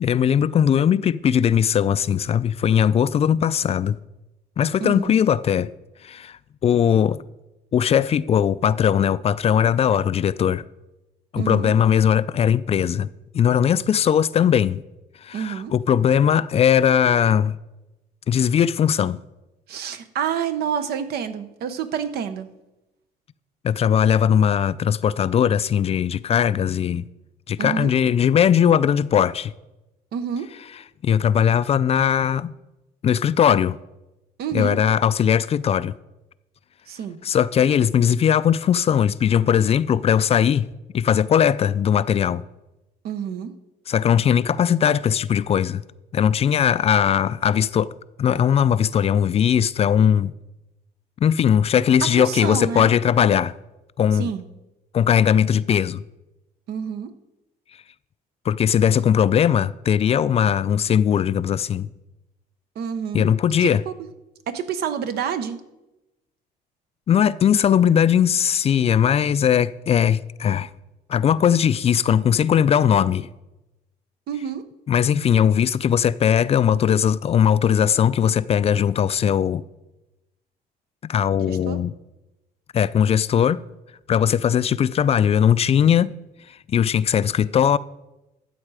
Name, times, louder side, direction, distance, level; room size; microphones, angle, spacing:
voice 1, 0.0-4.0 4.6-5.7 6.0-7.2 7.7-10.6 11.3-13.1 13.3-14.8 15.2-17.6 18.3-19.2 23.6-27.1 27.5-29.5 31.0-32.5 33.0-33.8 34.5-35.9 37.2-40.7 40.9-42.5 43.9-45.8 46.1-47.9 48.2-50.3 51.2-53.5 54.0-54.3 54.9-56.0 58.5-61.9 63.1-63.8 67.1-70.7 71.1-73.3 74.9-79.6 81.1-81.9 82.7-83.6 84.1-86.1 86.7-87.8, left 8 dB, 35° left, 0.4 m, -19 dB
voice 2, 4.8-5.2 11.4-11.7 15.3-15.7 19.7-22.5 27.6-27.9 30.1-30.5 34.4-34.8 36.9-37.2 43.0-43.5 52.2-52.9 54.1-54.5 56.7-57.1 62.8-63.3 63.6-63.9 64.5-65.6 74.3-74.6 81.4-81.8, right 8 dB, 70° right, 0.9 m, -28 dB
13.0 x 7.6 x 4.8 m
cardioid pair, 110°, 17 cm